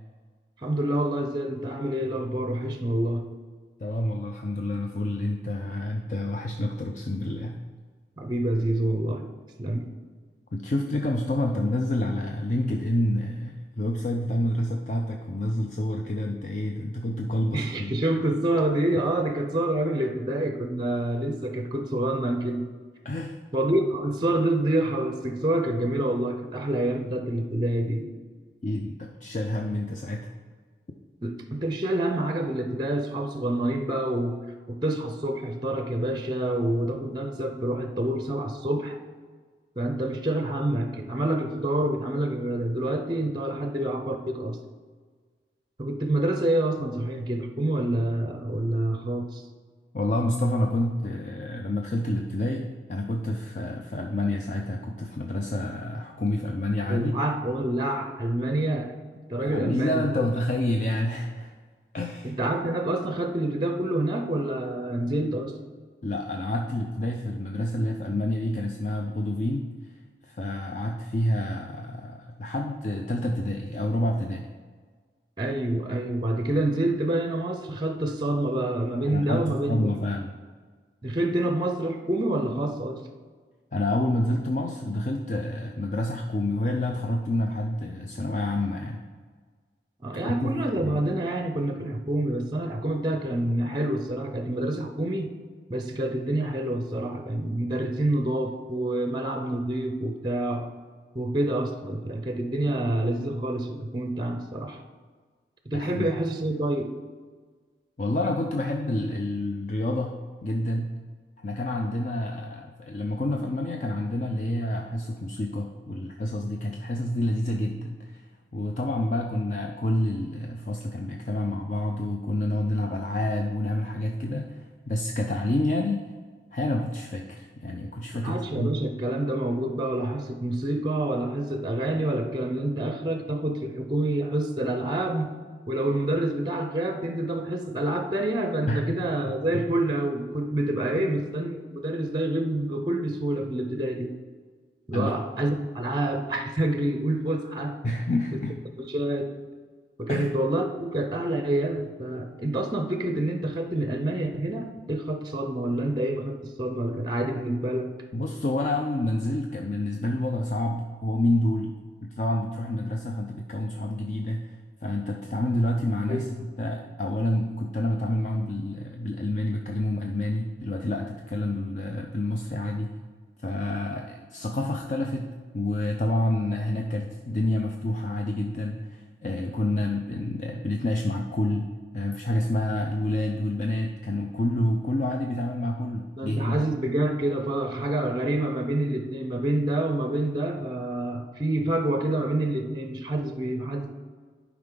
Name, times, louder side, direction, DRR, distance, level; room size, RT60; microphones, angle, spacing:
voice 1, 0.6-3.3 8.2-9.2 9.6-9.9 17.5-22.7 23.5-28.1 31.2-34.4 34.7-39.0 39.8-44.6 45.8-49.4 56.9-58.9 59.3-60.2 62.2-65.6 75.4-79.9 81.0-83.0 90.0-95.3 95.7-100.7 101.1-104.8 105.7-106.9 128.2-135.3 135.7-144.1 144.9-147.7 148.9-149.3 150.0-157.9 166.1-166.3 186.2-193.9, right 1 dB, 25° right, 6 dB, 0.5 m, -27 dB
voice 2, 3.8-7.6 10.5-17.9 19.0-19.1 23.0-23.4 28.6-30.3 49.9-57.1 59.4-61.5 61.9-62.4 66.0-69.7 70.2-74.5 79.1-80.4 83.7-89.1 90.1-90.5 90.8-91.0 105.7-106.1 108.0-110.9 111.4-126.0 126.5-128.7 138.7-138.8 139.5-139.6 140.9-141.1 144.9-145.1 147.8-148.6 150.1-150.3 158.1-172.9 173.4-175.3 175.5-181.7 181.9-186.6, left 1 dB, 45° left, 2 dB, 0.5 m, -28 dB
11.5 x 4.8 x 3.8 m, 1.5 s
head